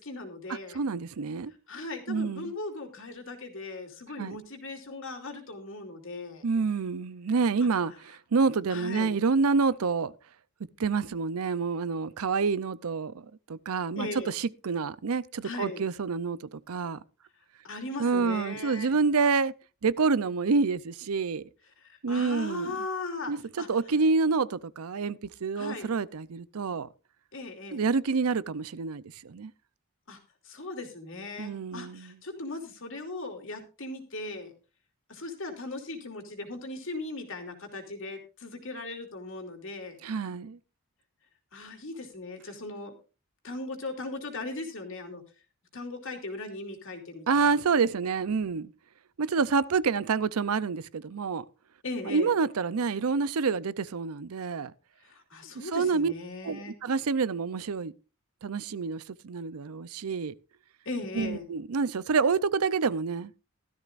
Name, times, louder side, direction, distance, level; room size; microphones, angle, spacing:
voice 1, 0.0-0.8 1.7-6.4 7.6-7.7 8.7-9.1 13.9-14.3 15.4-15.8 17.6-18.9 21.8-23.3 23.6-23.7 25.6-25.9 27.3-27.8 30.1-30.2 30.4-34.5 35.1-40.0 41.5-42.9 43.4-45.2 45.7-47.4 51.8-52.3 55.0-56.7 60.8-61.5, left 2 dB, 60° left, 2.8 m, -38 dB
voice 2, 0.7-1.5 2.1-2.5 4.2-4.4 6.4-7.9 8.3-10.1 10.8-17.0 18.0-19.5 19.8-21.4 22.0-22.7 23.3-26.9 27.7-29.5 31.4-32.1 40.0-40.6 47.3-48.7 49.2-51.4 52.1-54.7 55.6-56.1 56.4-57.9 58.4-60.3 61.1-63.3, right 4 dB, 75° right, 0.6 m, -28 dB
16.0 x 13.0 x 2.5 m
head